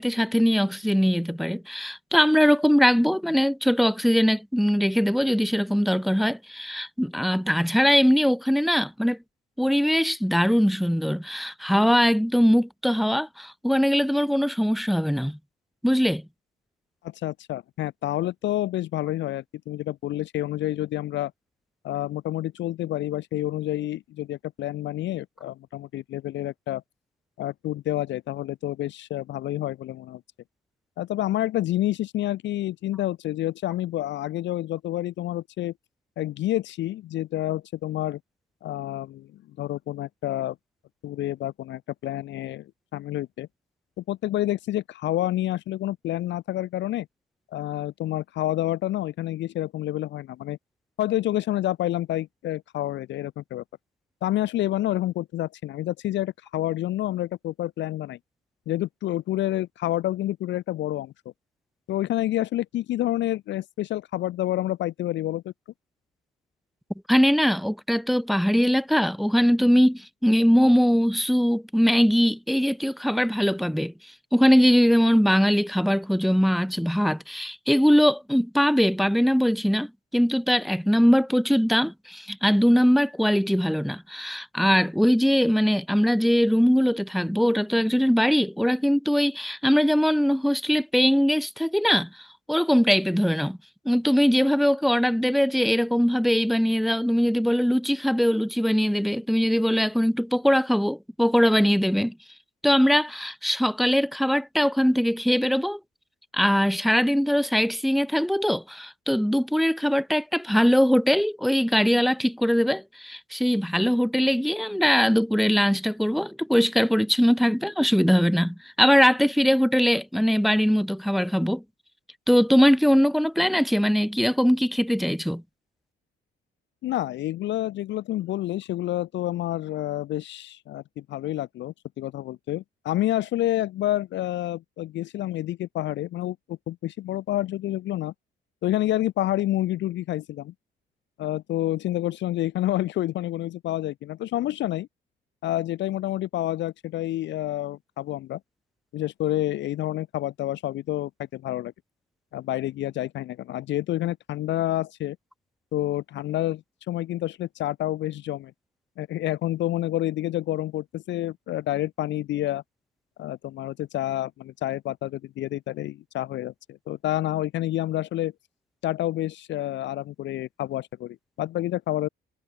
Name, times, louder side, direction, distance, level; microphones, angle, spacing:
voice 1, 0.0-9.2 9.6-15.4 15.8-16.2 67.1-73.9 74.3-93.6 93.9-102.1 102.6-105.8 106.3-121.6 122.3-125.4, equal, ahead, 0.7 m, -21 dB
voice 2, 17.0-21.3 21.8-26.8 27.4-30.2 31.0-35.7 36.2-38.2 38.6-40.6 41.0-43.5 44.0-47.1 47.5-50.6 51.0-53.6 54.2-58.2 58.7-61.1 61.9-65.5 126.8-138.1 138.6-140.5 141.2-144.9 145.4-148.4 148.9-151.7 152.3-155.2 155.7-158.5 159.0-162.6 163.2-168.3 168.8-172.1, left 14 dB, 65° left, 0.5 m, -28 dB
cardioid pair, 90°, 20 cm